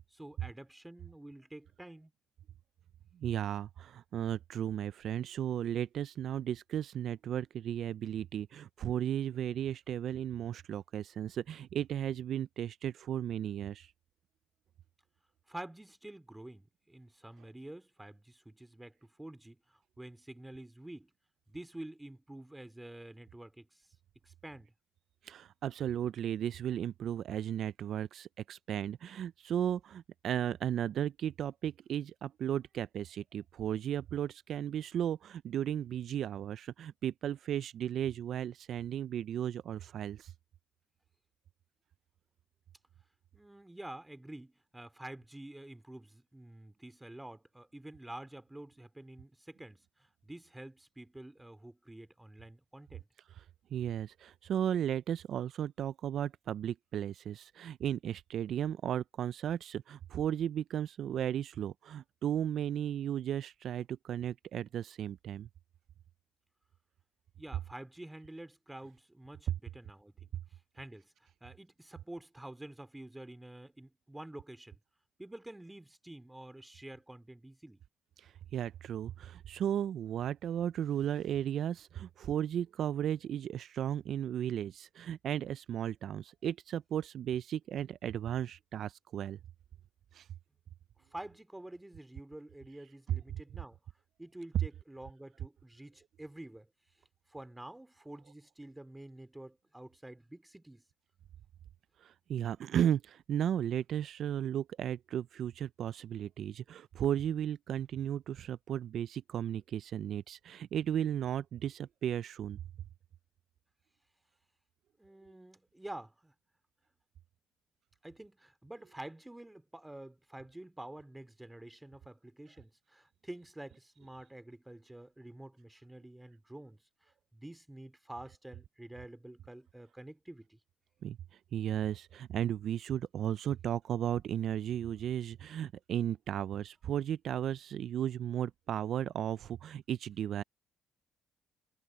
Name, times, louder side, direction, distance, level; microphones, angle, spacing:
voice 1, 0.1-2.1 15.5-21.1 21.5-23.7 24.2-24.7 43.3-53.0 67.4-70.1 70.7-74.8 75.2-77.8 91.0-93.8 94.2-96.7 97.3-100.8 115.0-116.3 118.0-130.6, right 1 dB, 10° right, 2.5 m, -49 dB
voice 2, 3.1-13.9 25.2-40.3 53.4-53.5 53.7-65.5 78.2-89.4 90.1-90.3 93.3-93.4 102.0-112.6 131.0-131.2 131.5-140.4, right 10 dB, 70° right, 0.3 m, -35 dB
cardioid pair, 90°, 0 cm